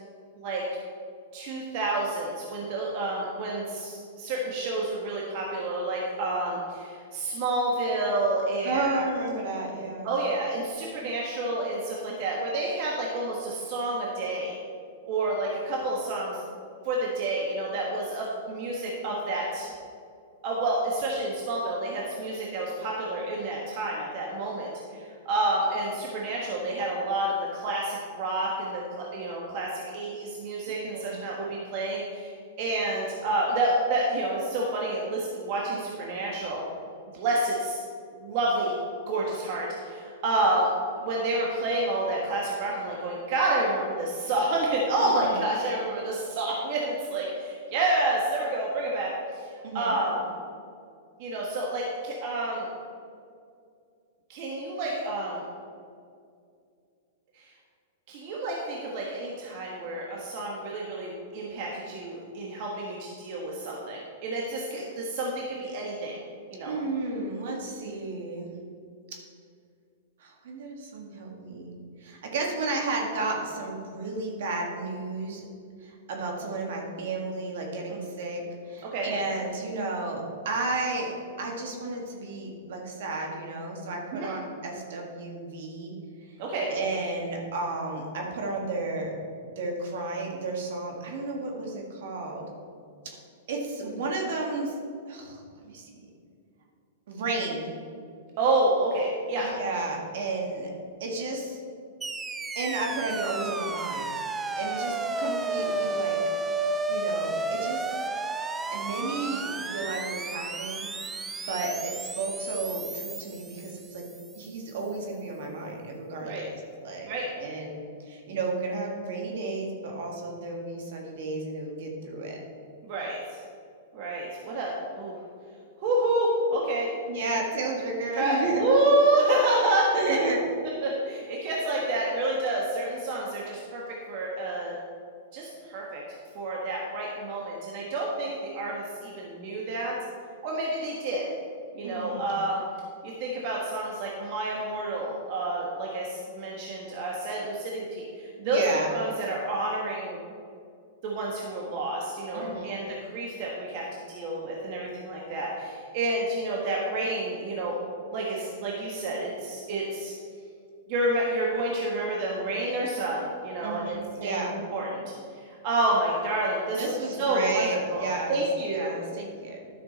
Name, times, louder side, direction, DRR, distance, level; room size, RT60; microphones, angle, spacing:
voice 1, 1.3-9.0 10.0-14.6 15.1-16.4 16.8-19.7 20.4-32.3 32.6-36.6 37.1-37.8 38.1-38.8 39.1-40.7 41.0-50.3 51.2-52.7 54.3-55.4 57.3-57.4 58.1-66.2 66.5-66.8 78.8-79.1 84.1-84.3 86.4-86.7 98.4-99.5 116.2-116.4 117.0-117.3 122.8-123.4 123.9-125.1 125.8-126.9 128.1-130.2 130.8-133.8 134.1-134.7 135.3-140.0 140.4-141.3 141.7-142.6 143.0-150.2 151.0-157.8 158.1-160.1 160.9-164.0 164.2-164.4 164.7-169.0, right 2 dB, 50° right, -3 dB, 1.5 m, -29 dB
voice 2, 8.6-10.1 30.7-31.2 45.0-45.4 49.6-50.0 66.7-68.6 70.2-71.7 72.0-75.5 75.8-85.9 86.7-89.1 89.4-92.5 93.0-93.1 93.5-94.8 95.1-95.9 97.1-97.7 99.4-100.7 101.0-101.6 102.6-104.1 104.6-106.2 106.9-107.8 108.7-110.9 111.5-114.1 114.3-122.4 127.1-128.6 129.9-130.4 141.8-142.3 148.5-148.9 152.3-152.8 163.6-164.6 166.7-168.4 168.7-169.6, right 3 dB, 65° right, 0 dB, 1.9 m, -32 dB
sound 1, 102.0-114.3, right 3 dB, 15° right, 0.4 m, -32 dB
11.5 x 6.0 x 4.1 m, 2.3 s
hypercardioid pair, 120°, 0 cm